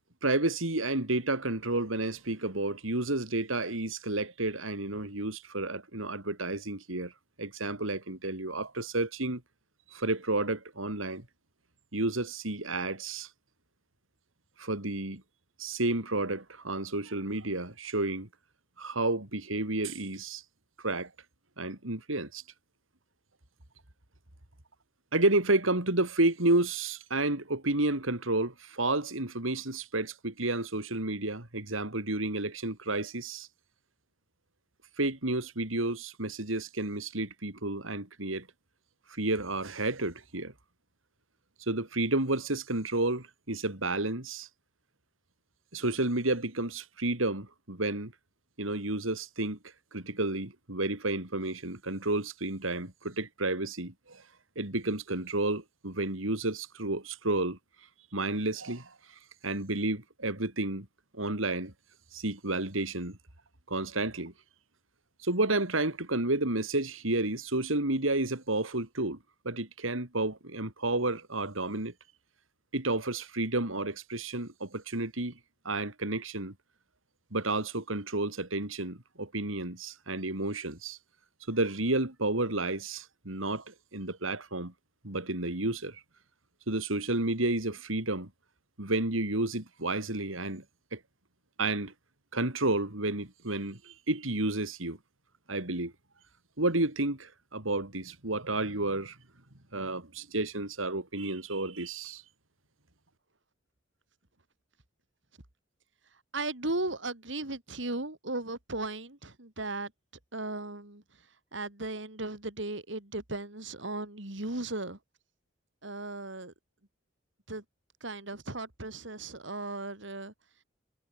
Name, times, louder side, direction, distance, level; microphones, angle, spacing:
voice 1, 0.2-7.1 7.4-9.4 9.9-11.3 11.9-13.3 14.6-15.2 15.6-18.3 18.8-20.4 20.8-21.1 21.6-22.4 25.1-33.5 35.0-38.5 39.1-40.5 41.6-44.5 45.7-48.1 48.6-49.6 49.9-54.2 54.6-57.6 58.1-58.9 59.4-60.9 61.1-61.7 62.1-63.2 63.7-64.3 65.2-69.2 69.4-71.9 72.7-75.4 75.6-76.5 77.3-81.0 81.5-84.7 85.0-86.0 86.7-88.3 88.8-90.6 90.9-91.0 91.6-91.9 92.3-95.0 95.5-95.9 96.6-99.2 99.7-102.2, right 2 dB, 85° right, 4.0 m, -31 dB
voice 2, 106.3-109.9 110.3-111.0 111.5-115.0 115.8-116.5 117.5-117.6 118.0-120.3, right 2 dB, 65° right, 3.2 m, -36 dB
head